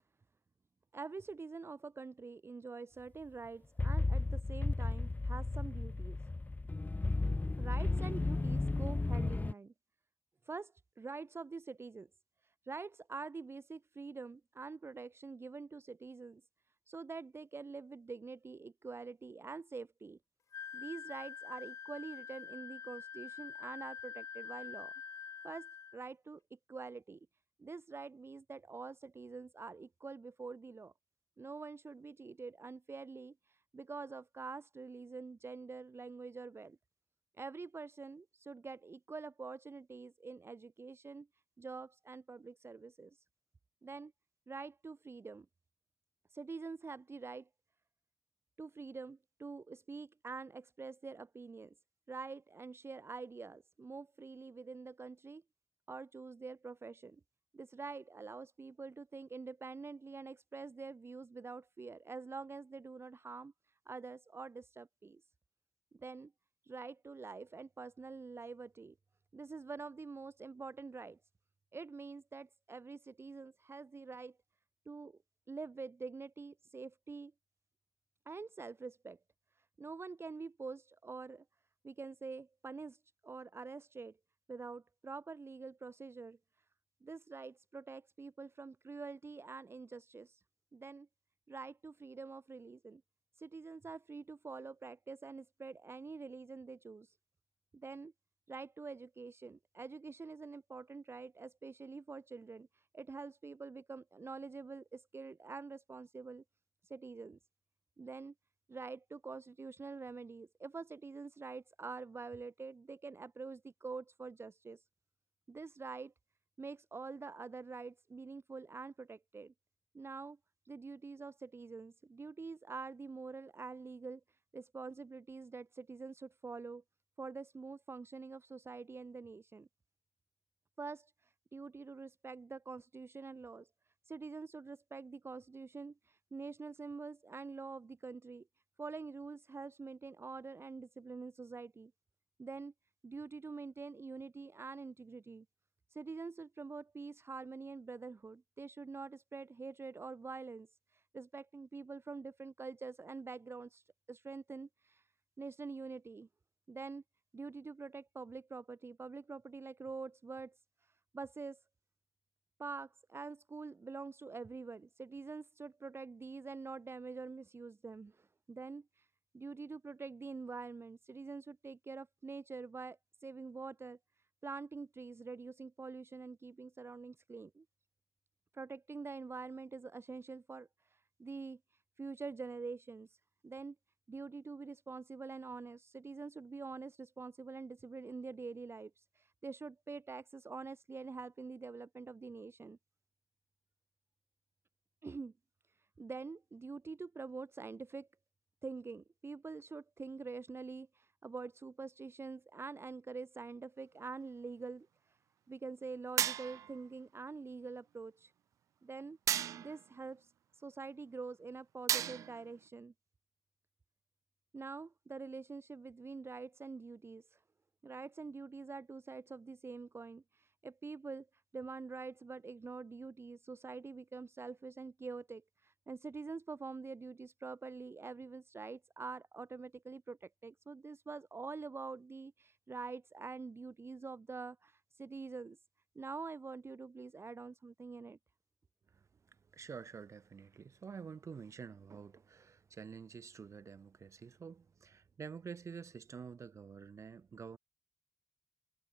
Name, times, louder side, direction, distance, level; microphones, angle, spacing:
voice 1, 0.9-6.2 7.6-9.7 10.4-12.1 12.4-16.4 16.9-20.2 20.7-24.9 25.4-27.2 27.6-30.9 31.4-36.8 37.4-41.3 41.6-43.3 43.8-44.1 44.5-45.5 46.3-47.5 48.6-51.7 52.1-55.4 55.9-57.2 57.5-65.2 65.9-66.3 66.6-69.0 69.3-71.2 71.7-74.4 74.9-75.2 75.5-77.3 78.3-79.2 79.6-81.4 81.8-84.2 84.5-86.4 87.0-90.4 90.7-91.1 91.5-93.0 93.4-97.2 97.7-98.1 98.5-106.4 106.8-107.4 108.0-108.3 108.7-114.8 115.5-116.1 116.6-119.5 119.9-120.4 120.7-126.8 127.2-129.7 130.8-133.7 134.1-138.5 138.8-141.9 142.4-142.7 143.0-145.5 145.9-155.1 155.4-156.3 156.7-157.0 157.3-161.6 162.6-169.1 169.3-174.0 174.4-177.7 178.5-183.8 184.1-192.8 195.0-195.3 195.7-198.1 198.6-205.2 205.5-208.3 208.8-209.2 209.6-212.9 214.5-217.4 217.8-235.6 236.0-238.2, right 4 dB, 50° right, 3.4 m, -46 dB
sound 1, 3.8-9.5, left 3 dB, 30° left, 1.4 m, -34 dB
Wind instrument woodwind instrument, 20.5-26.0, left 7 dB, 75° left, 4.5 m, -46 dB
sound 2, 206.2-206.8 209.3-209.8 211.9-212.5, right 10 dB, 90° right, 0.6 m, -34 dB
voice 2, 238.9-247.6, right 6 dB, 65° right, 7.6 m, -49 dB
supercardioid pair, 40°, 5 cm